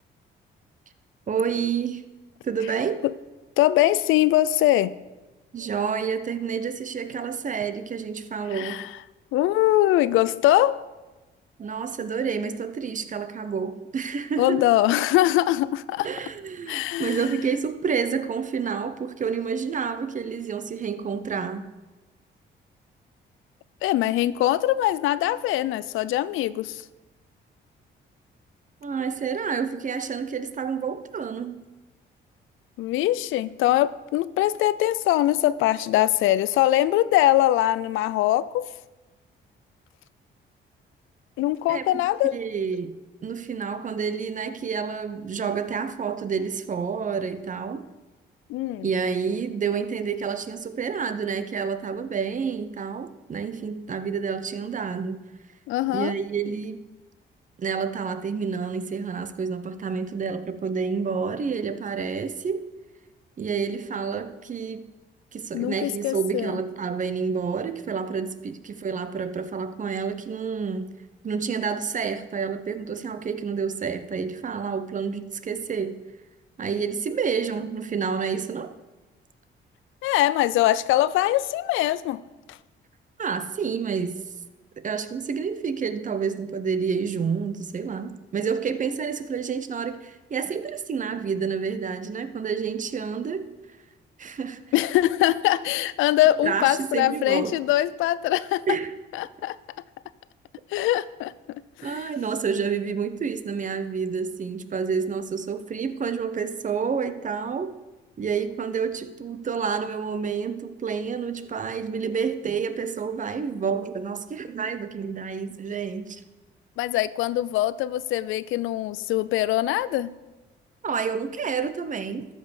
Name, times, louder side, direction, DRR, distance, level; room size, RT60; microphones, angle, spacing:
voice 1, 1.3-2.0 2.4-3.0 5.5-8.8 11.6-14.7 16.0-21.6 28.8-31.6 41.7-41.8 42.3-42.9 43.2-47.8 48.8-55.2 55.9-56.8 57.6-62.7 63.4-64.8 65.3-70.9 71.2-76.0 76.6-78.7 83.2-84.2 84.8-93.5 94.2-94.6 96.4-97.6 98.7-98.9 101.8-107.7 108.2-116.2 120.8-122.3, right 6 dB, 40° right, 11 dB, 0.9 m, -29 dB
voice 2, 3.6-5.0 8.5-8.9 9.3-10.8 14.4-16.1 16.7-17.3 23.8-26.8 32.8-38.7 41.4-42.3 48.5-48.9 55.7-56.1 65.5-66.6 80.0-82.2 94.7-98.7 99.1-99.6 100.7-101.3 101.8-102.1 116.8-120.1, left 14 dB, 90° left, 18 dB, 0.5 m, -22 dB
12.5 x 5.4 x 7.0 m, 1.2 s
cardioid pair, 90°, 20 cm